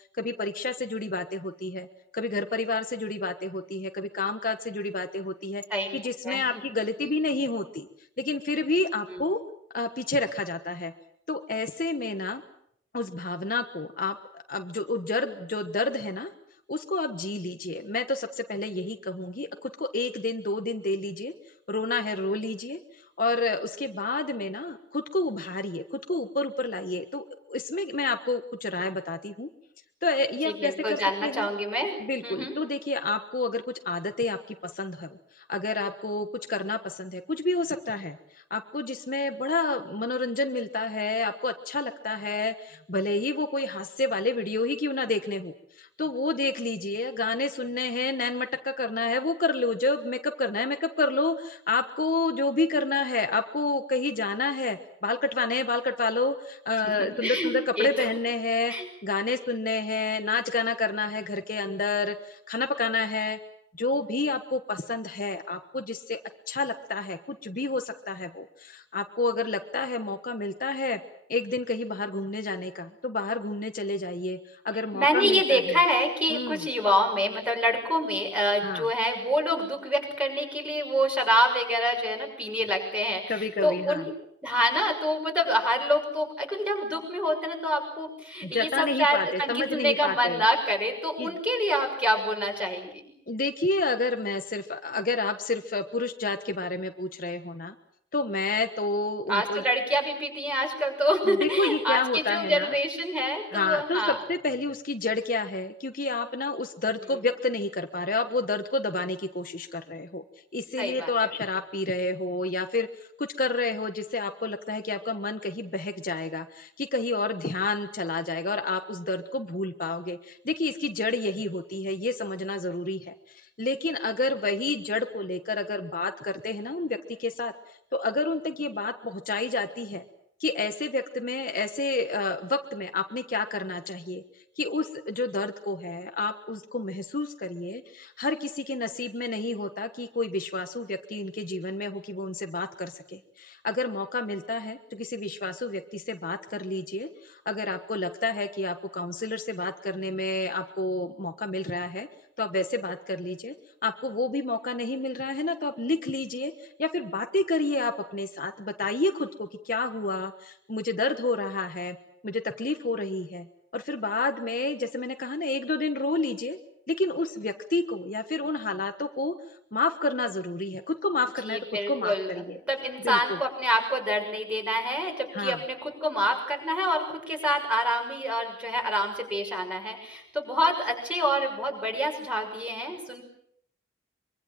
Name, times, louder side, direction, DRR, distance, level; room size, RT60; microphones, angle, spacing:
voice 1, 0.2-1.9 2.1-5.6 5.9-7.9 8.2-9.4 9.7-10.9 11.3-12.4 12.9-16.3 16.7-21.3 21.7-22.8 23.2-29.5 30.0-31.5 32.0-38.2 38.5-58.7 59.0-63.4 63.8-66.2 66.5-71.0 71.3-74.4 74.6-75.8 76.3-76.6 78.6-78.8 83.3-84.1 88.4-90.4 91.2-91.3 93.3-97.7 98.1-99.6 101.2-102.8 103.5-110.2 110.5-112.9 113.2-127.5 127.9-130.0 130.4-134.2 134.6-152.1 152.4-153.5 153.8-156.5 156.8-162.0 162.2-163.5 163.7-166.6 166.9-169.3 169.7-171.6 171.9-172.6 173.0-173.4 175.3-175.6, left 3 dB, 50° left, 7 dB, 1.3 m, -29 dB
voice 2, 30.4-32.0 32.2-32.5 57.2-57.5 57.8-57.9 58.7-58.9 74.9-84.1 84.4-93.0 99.3-104.2 110.8-111.1 171.4-172.3 172.7-183.2, equal, 10° right, 3 dB, 6.2 m, -27 dB
24.5 x 24.0 x 7.6 m, 0.68 s
head